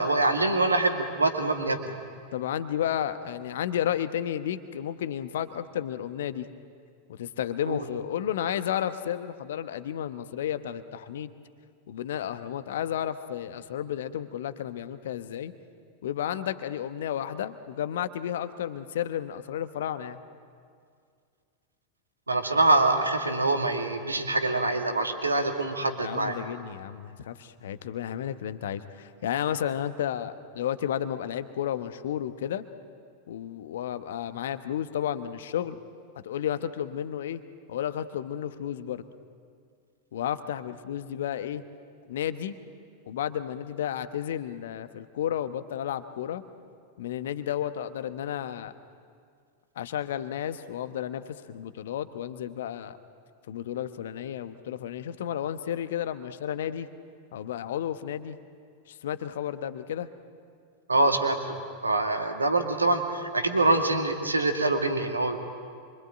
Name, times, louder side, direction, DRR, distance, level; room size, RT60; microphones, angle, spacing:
voice 1, 0.0-2.0 7.7-7.8 22.3-26.4 60.9-65.4, right 2 dB, 80° right, 5 dB, 2.1 m, -25 dB
voice 2, 2.3-6.5 7.1-11.3 11.9-15.5 16.0-20.2 26.0-32.6 33.3-35.8 36.2-37.4 37.7-39.0 40.1-41.6 42.1-42.5 43.1-46.4 47.0-48.7 49.8-53.0 53.5-56.9 57.3-58.4 58.9-60.1, left 10 dB, 60° left, 11 dB, 1.0 m, -32 dB
26.5 x 24.5 x 9.0 m, 2.2 s
figure-of-eight pair, 90°, 0 cm